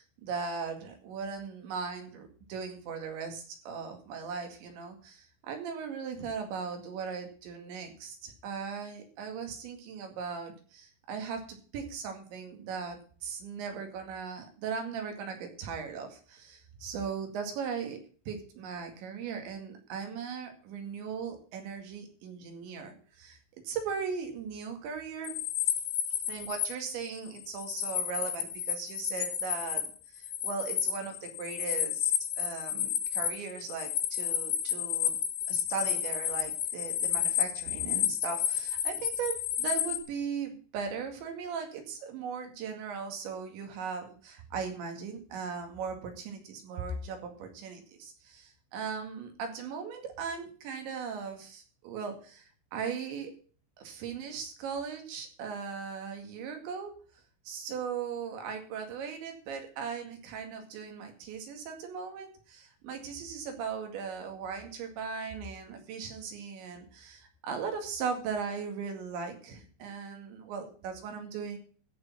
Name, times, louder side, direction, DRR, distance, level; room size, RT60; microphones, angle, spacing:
voice 1, 0.0-18.0 18.3-23.4 23.6-25.4 26.3-35.2 35.5-53.3 53.8-56.9 57.5-71.6, right 6 dB, 75° right, 5 dB, 4.5 m, -38 dB
sound 1, 25.2-26.7 27.1-29.9 30.2-40.0, left 10 dB, 80° left, 3.7 m, -31 dB
14.5 x 6.8 x 5.9 m, 0.42 s
omnidirectional pair, 5.3 m